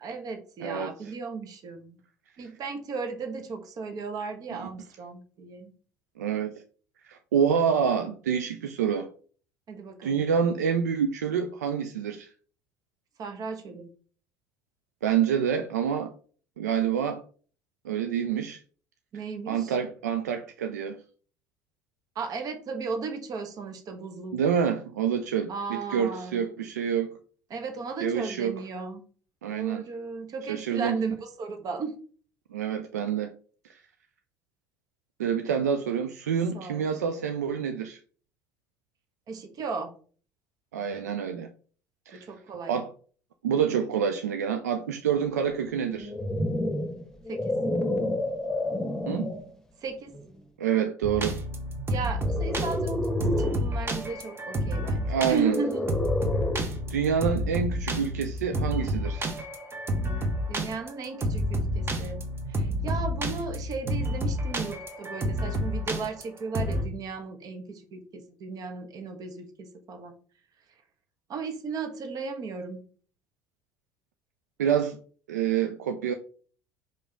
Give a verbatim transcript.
Evet ya, Evet. biliyormuşum. Big Bang Teori'de de çok söylüyorlardı ya Armstrong diye. Evet. Oha, değişik bir soru. Hadi bakalım. Dünyanın en büyük çölü hangisidir? Sahra Çölü. Bence de ama galiba öyle değilmiş. Neymiş? Antark Antarktika diyor. Aa, evet tabii o da bir çöl sonuçta buzul. Değil mi? O da çöl. Bitki örtüsü Aa, yok, bir şey yok. evet ona da çöl Yağış yok. deniyor. Aynen. Doğru. Çok Şaşırdım. etkilendim bu sorudan. Evet, ben de. Ee, bir tane daha soruyorum. Suyun Sağ ol. kimyasal sembolü nedir? H iki O. Aynen öyle. Bu çok kolay. At, bu da çok kolay şimdi gelen. altmış dördün karekökü nedir? Sekiz. Hı? Sekiz. Evet, doğru. Ya sayısalcı olduğumuz için bunlar bize çok okey bence. Aynen. Dünyanın en küçük ülkesi hangisidir? Dünyanın en küçük ülkesi. Ya bunu şeyde izlemiştim YouTube'da, böyle saçma videolar çekiyorlar ya, dünyanın en küçük ülkesi, dünyanın en obez ülkesi falan. Ama ismini hatırlayamıyorum. Biraz e, kopya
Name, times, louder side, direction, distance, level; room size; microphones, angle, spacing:
voice 1, 0.0-2.0 2.4-5.7 9.7-10.3 13.2-13.9 19.1-19.7 22.1-24.4 25.5-26.5 27.5-29.0 29.5-31.9 36.5-36.9 39.3-39.9 42.1-42.7 47.3-47.5 49.8-50.1 51.9-55.9 60.5-62.2 62.5-70.1 71.3-72.8, right 4 dB, 45° right, 1.3 m, -35 dB
voice 2, 6.2-6.5 7.0-9.1 10.0-12.3 15.0-16.1 16.6-17.2 17.8-18.6 19.5-21.0 24.3-27.2 28.0-28.6 29.4-29.9 30.5-31.0 32.5-33.3 33.7-33.8 35.2-38.0 40.7-41.5 42.1-42.3 42.7-42.9 43.4-46.1 49.1-49.3 50.6-51.3 55.1-55.5 56.9-59.3 74.6-75.0 75.3-76.1, right 7 dB, 75° right, 0.5 m, -27 dB
sound 1, 45.8-49.5 50.1-50.4 52.2-53.7 55.4-56.8, left 1 dB, 5° left, 1.3 m, -29 dB
sound 2, 51.0-66.8, equal, 25° right, 1.4 m, -29 dB
5.7 x 5.0 x 3.6 m
figure-of-eight pair, 60°, 9 cm